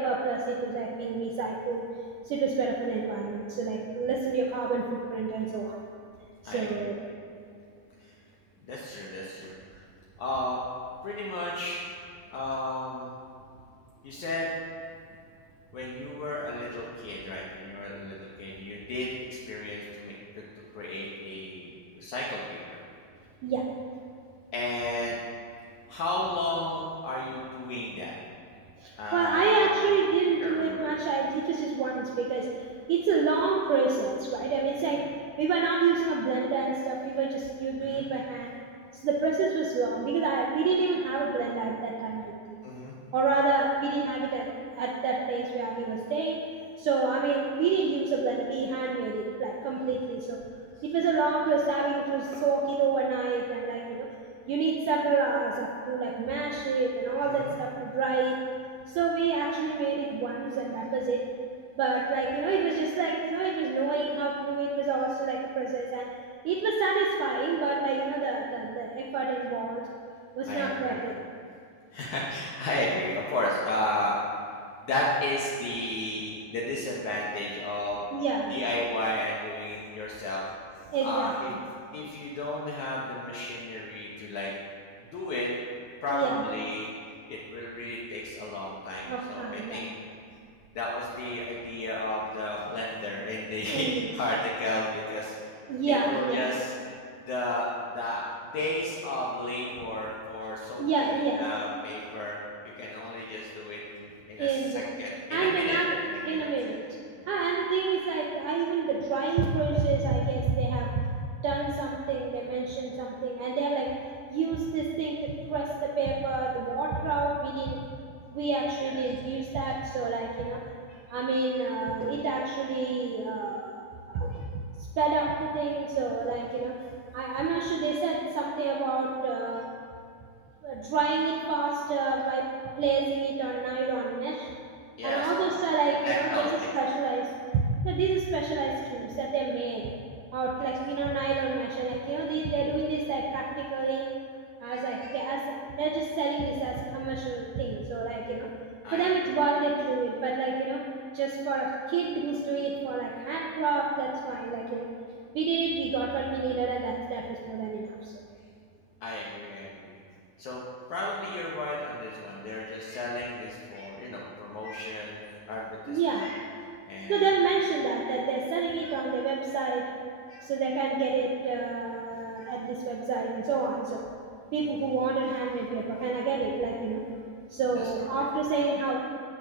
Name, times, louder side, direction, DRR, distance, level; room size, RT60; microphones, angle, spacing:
voice 1, 0.0-1.9 2.2-5.8 6.4-7.0 9.4-9.5 23.4-23.7 28.8-38.5 39.0-42.6 43.1-46.4 46.8-50.4 50.8-54.1 54.5-58.4 58.9-61.3 61.8-66.2 66.4-69.8 70.4-71.1 78.1-78.5 80.9-81.3 86.1-86.4 89.1-89.8 93.7-94.1 95.7-96.5 100.8-101.5 103.5-103.6 104.4-104.9 105.3-106.0 106.2-106.8 107.3-111.0 111.4-114.0 114.3-117.8 118.3-120.6 121.1-124.4 125.0-126.8 127.1-129.7 130.6-134.5 135.0-139.9 140.3-144.1 144.6-148.5 148.9-150.9 151.1-154.9 155.3-158.1 165.9-166.3 167.1-169.9 170.4-174.0 174.5-177.0 177.5-179.0, right 4 dB, 85° right, -1 dB, 1.8 m, -28 dB
voice 2, 6.5-6.9 8.0-8.1 8.6-9.8 10.2-10.6 11.0-11.9 12.3-13.1 14.0-14.5 15.7-20.2 20.7-22.6 24.5-25.2 25.9-28.2 29.0-29.8 30.4-31.0 37.8-38.0 42.6-42.9 57.2-57.6 70.4-71.0 71.9-74.2 74.8-78.0 78.5-80.5 81.0-81.5 81.9-84.5 85.0-85.5 86.0-86.9 87.3-89.9 90.8-95.6 95.9-96.7 97.3-97.7 97.9-98.3 98.5-102.4 102.8-105.8 106.3-106.8 107.1-107.2 120.9-121.0 135.0-135.6 136.0-136.5 136.8-136.9 144.7-145.1 148.8-149.1 159.0-160.0 160.4-160.6 160.9-165.2 165.5-166.4 166.9-167.3 168.8-168.9 170.3-170.4 172.4-172.5 174.7-174.9 177.8-178.2, left 1 dB, 70° left, -3 dB, 1.8 m, -33 dB
11.0 x 6.3 x 8.6 m, 2.4 s
omnidirectional pair, 4.9 m